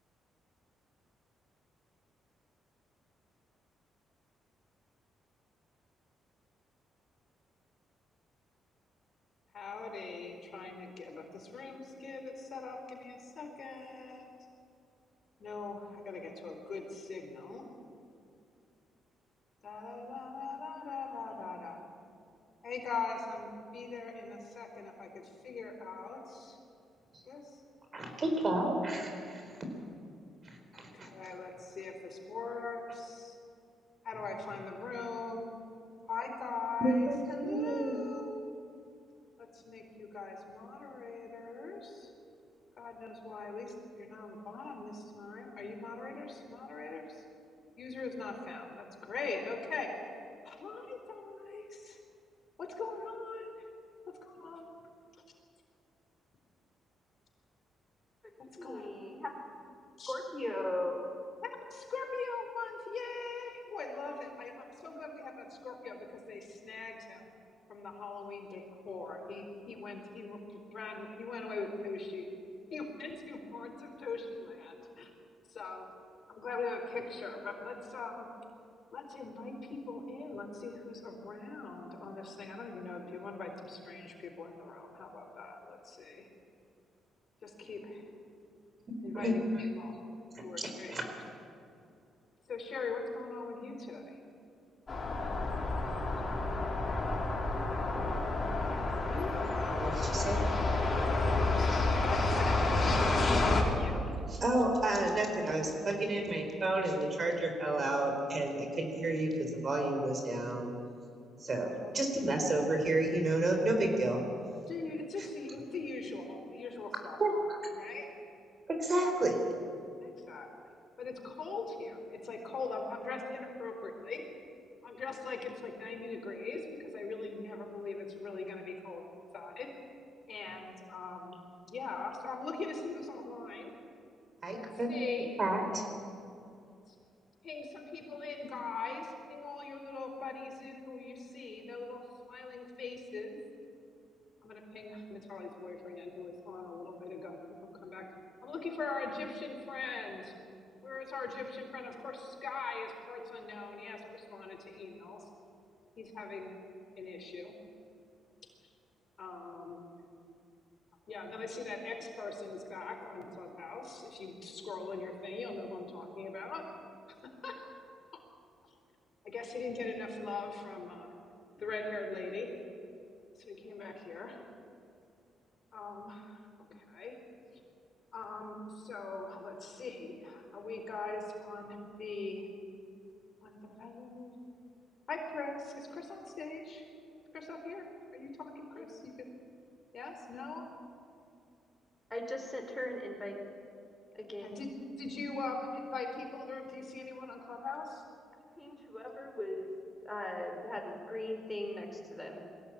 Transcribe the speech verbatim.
Howdy, trying to get let this room skip it set up. Give me a second. No, I gotta get to a good signal. Da, da, da, da, da, da, da. Hey guys, I'll be there in a second if I could figure out this. Okay. Okay, let's see if this works. How do I find the room? Hi guys, hello. Let's make you guys moderators. God knows why, at least you're not on the bottom this time. Are you moderators? Moderators? User is not found. That's great. Okay. Hi guys. What's going on? What's going on? What's going on? Scorpio. Happy Scorpio month. Yay. Oh, I love it. I, I'm so glad we have that Scorpio because they snagged him from the Halloween decor. He he went he ran he went away with Toshi. He went to parts of Toshi land. So I'm glad we have a picture. But let's um let's invite people in. Let's see who's around on this thing. I don't even know if you want to invite some strange people in the room. How about that? Let's see. Just keep inviting people who are strange. So Sherry, what's going on with you today? Oh, uh, nothing. I was plugging in my phone and the charger fell out and I couldn't hear you because the volume was down. So, just a mess over here, you know, no no big deal. It's just the, the usual, the usual stuff, right? Exactly. Exactly. But it's cold here. It's like cold. I'm, I'm dressed inappropriately. I'm dressed like it's like ninety degrees because I really never believe it's really going to be cold inside. And, um, yeah, so I'm looking to see who's online. I see. Ping some people in, guys. Ping all your little buddies in who you see. No little smiling faces. I'm going to ping Natalie's boyfriend in who was on a little bit ago. He'll come back. I'm looking for our Egyptian friend. Where is our Egyptian friend? Of course, Sky is parts unknown. He hasn't responded to emails. He's having an issue. Um... Yeah, then I see that X person is back on Clubhouse. If you scroll in your thing, you'll know who I'm talking about. I guess he didn't get enough love from uh, the red-haired lady, so he came back here. Um, okay. Um, so let's see. Are we guys on the on the phone? Hi, Chris. Is Chris on stage? Is Chris up here? Are you talking, Chris? You can. Yes? No? I just sent her an invite again. Did, did you um, invite people in the room? Do you see anyone on Clubhouse? I pinged whoever was, uh, had a green thing next to them.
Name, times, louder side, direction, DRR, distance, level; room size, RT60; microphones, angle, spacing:
voice 1, 9.5-14.4 15.4-17.7 19.6-21.8 22.6-26.6 27.2-27.6 30.7-33.4 34.0-35.5 36.1-38.3 39.4-42.1 42.8-47.2 47.8-50.1 50.4-52.0 52.6-53.6 54.1-54.6 58.6-59.0 60.0-60.1 61.4-67.3 67.7-72.3 72.7-75.2 75.5-75.9 76.3-78.3 78.9-86.3 87.4-88.0 89.0-89.4 89.8-90.0 90.4-90.9 92.5-94.2 98.7-99.3 100.7-101.1 102.1-102.6 102.9-104.0 111.8-112.3 114.7-117.4 117.7-118.1 119.0-119.1 120.0-120.7 121.0-124.2 124.8-129.0 129.3-129.7 130.3-131.4 131.7-133.7 134.5-135.3 136.9-137.0 137.4-143.4 144.4-148.0 148.4-150.3 150.8-155.3 156.0-156.5 157.0-157.5 159.2-159.9 161.1-166.6 167.1-167.2 167.4-167.6 168.7-168.8 169.2-171.1 171.6-172.6 173.5-174.4 175.7-176.4 176.9-177.2 178.1-182.5 183.4-184.5 185.1-186.8 187.3-189.1 189.9-190.6 194.4-194.7 195.0-198.0, left 4 dB, 55° left, 3 dB, 4.2 m, -42 dB
voice 2, 27.9-29.4 30.7-31.1 36.8-38.0 89.1-89.3 90.4-91.0 99.7-100.4 104.4-110.7 111.4-114.2 117.2-117.6 118.7-119.4 134.4-134.9 135.4-135.9, right 1 dB, 40° right, 4 dB, 4.2 m, -31 dB
voice 3, 58.6-59.3 60.1-60.9 188.8-188.9 192.1-193.4 194.1-194.6 198.6-199.7 200.0-202.4, left 1 dB, 10° left, 2 dB, 4.6 m, -39 dB
sound 1, 94.9-103.6, left 2 dB, 35° left, 4.8 m, -30 dB
21.5 x 16.5 x 8.7 m, 2.5 s
cardioid pair, 90°, 0 cm